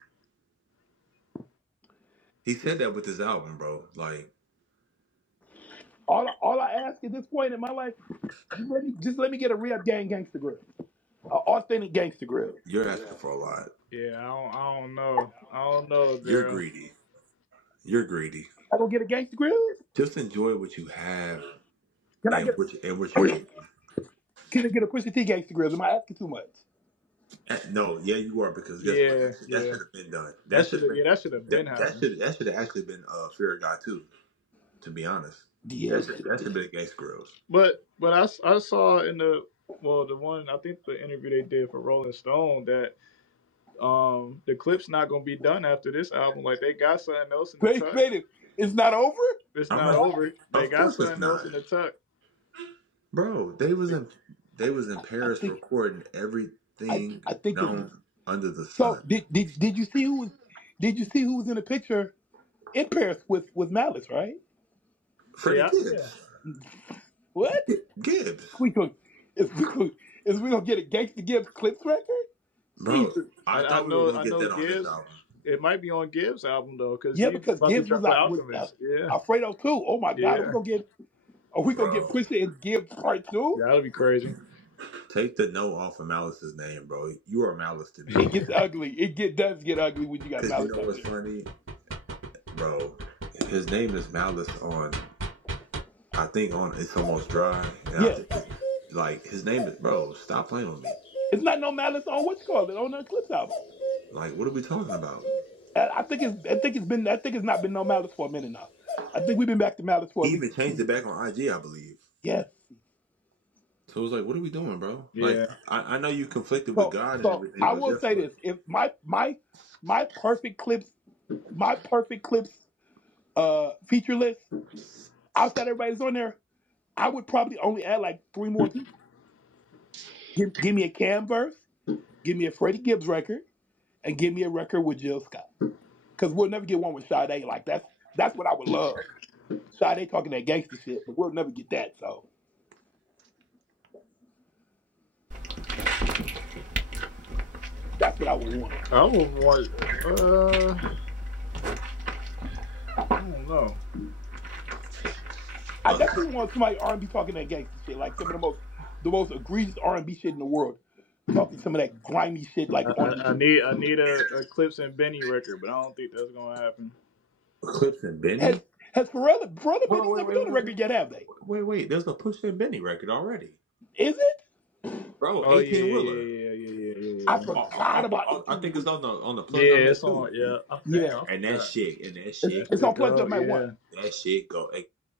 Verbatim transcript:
He said that with his album, bro. Like, all all I ask at this point in my life, just let me just let me get a real gang gangster grill, an authentic gangster grill. You're asking for a lot. Yeah, I don't, I don't know. I don't know, You're girl. greedy. You're greedy. I gonna get a gangster grill? Just enjoy what you have. Can I get what you, and what you can. Can I get a Pusha T gangster grill? Am I asking too much? No, yeah, you are, because guess yeah, what? That, yeah. that should have been done. That, that should have yeah, that should have been that, that should that should have actually been uh, Fear of God too. To be honest, yeah, that should, that should have been Gangsta Grills. But but I, I saw in the well the one I think the interview they did for Rolling Stone that um the clip's not gonna be done after this album. Like they got something else in the tuck. It. It's not over. It's not, not over. They got something else in the tuck. Bro, they was in they was in Paris think, recording everything I, I think known under the sun. So did, did did you see who was did you see who was in the picture in Paris with, with Malice, right? Freddie yeah, Gibbs. Yeah. What? Gibbs. We gonna, is, we gonna, is we gonna get a Gangsta Gibbs Clips record? Bro, I, I thought I know, we were gonna get that on Gibbs, this album. It might be on Gibbs' album though, because yeah, because Gibbs was out with uh, yeah. Alfredo too. Oh my yeah. God, we gonna get. Are we gonna bro. get Pusha and Gibbs part two? Yeah, that'd be crazy. Take the no off of Malice's name, bro. You are Malice to me. It gets ugly. It get does get ugly when you got Malice. You know what's funny, bro? His name is Malice on. I think on It's Almost Dry. And yeah. I think, like his name is bro. Stop playing with me. It's not no Malice on what you call it on the Clips album. Like what are we talking about? I think it's. I think it's been. I think it's not been no Malice for a minute now. I think we've been back to Malice for. He even changed it back on I G, I believe. Yeah. So it was like, what are we doing, bro? Yeah. Like, I, I know you conflicted so, with God. So and everything. I will say this: if my my my perfect Clips, my perfect Clips, uh, feature list, outside everybody's on there, I would probably only add like three more people. Give, give me a Cam verse, give me a Freddie Gibbs record, and give me a record with Jill Scott. Because we'll never get one with Sade. Like that's that's what I would love. Sade talking that gangster shit, but we'll never get that. So. That's what I would want. I would want. Uh, I don't know. I definitely want somebody R and B talking that gangster shit, like some of the most, the most egregious R and B shit in the world, talking some of that grimy shit. Like I, I, I need, I need a, a Clips and Benny record, but I don't think that's gonna happen. Clips and Benny has, has Pharrell, Pharrell Benny never done a record yet, have they? Wait, wait, there's a Push and Benny record already. Is it? Bro, oh, eighteen yeah, wheeler. Yeah, yeah, yeah, yeah, yeah. I forgot about it. I think it's on the on the plug. Yeah, it's on. Yeah, yeah. And that shit, and that shit. It's on plug up at one. That shit go.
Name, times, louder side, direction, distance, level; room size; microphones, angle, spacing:
voice 1, 2.5-4.3 8.3-8.6 12.7-13.7 16.2-16.9 17.5-18.5 20.0-21.6 22.3-23.4 27.5-31.0 31.5-34.0 34.8-35.4 35.9-37.3 49.7-50.0 50.5-51.5 52.5-52.8 53.1-54.2 54.6-57.2 57.6-57.9 58.3-59.0 62.7-62.8 65.3-66.4 67.7-68.6 69.6-69.8 72.8-73.2 73.5-75.2 81.7-82.2 84.2-84.4 84.8-88.2 90.4-91.4 92.5-95.1 96.1-98.4 98.9-100.9 104.1-105.3 108.9-109.2 110.2-112.0 113.9-118.2 124.8-125.1 129.9-130.6 139.0-139.1 149.9-150.1 152.4-152.8 154.7-156.3 158.2-158.4 158.8-158.9 160.3-160.4 164.0-164.4 165.2-165.3 167.6-168.6 169.9-170.7 171.5-173.5 175.2-176.3 177.5-180.3 181.3-182.6 183.9-184.8, right 4 dB, 60° right, 0.4 m, -30 dB
voice 2, 5.5-7.9 8.2-10.6 11.2-12.6 13.0-13.1 15.2-15.3 18.7-19.7 22.2-22.6 23.1-23.4 24.5-26.5 35.6-36.0 47.6-48.2 48.6-49.4 49.9-50.1 55.4-55.5 56.9-57.7 58.8-60.3 60.8-62.1 62.7-64.4 66.4-67.0 67.4-67.6 68.6-68.9 69.4-69.9 70.3-72.2 72.9-73.1 77.1-78.7 79.1-80.8 81.5-83.6 88.2-90.9 98.0-98.2 101.3-103.6 105.7-108.7 109.1-110.4 110.7-110.8 112.2-112.5 116.8-116.9 117.2-119.4 119.8-120.8 121.5-122.5 123.4-124.3 124.7-124.8 125.3-126.3 127.0-128.8 130.4-131.5 132.2-133.4 134.0-135.5 136.2-137.8 138.2-139.0 139.8-142.2 148.0-148.7 155.8-158.5 159.0-160.7 161.4-163.1 168.4-168.6 168.9-170.0 170.3-171.2 174.0-174.4 174.8-175.1 177.3-178.2 178.5-178.8 180.9-181.2 182.4-183.6, left 1 dB, 10° left, 0.3 m, -26 dB
voice 3, 13.9-15.3 15.5-16.6 28.8-29.8 30.5-31.8 37.5-39.4 39.8-42.9 43.7-48.0 49.6-50.3 50.6-51.4 51.7-51.9 65.5-66.0 73.5-74.9 75.5-79.1 80.2-80.5 83.6-84.3 88.1-88.4 115.1-115.5 117.6-117.7 121.3-121.4 124.5-124.6 128.6-128.7 131.9-132.0 135.6-135.8 138.7-138.8 139.5-139.6 148.9-151.0 153.1-154.1 161.3-161.4 162.7-166.9 175.4-177.5 179.5-181.7 182.5-183.7, left 5 dB, 80° left, 0.4 m, -25 dB
sound 1, 89.7-95.8 96.1-98.6, right 1 dB, 90° right, 1.0 m, -36 dB
sound 2, 97.0-97.6 98.0-106.8 107.5-108.1 108.4-108.5 108.9-109.4, right 3 dB, 30° left, 0.8 m, -33 dB
sound 3, 145.3-159.9, right 1 dB, 40° right, 0.8 m, -34 dB
4.0 x 2.2 x 2.3 m
head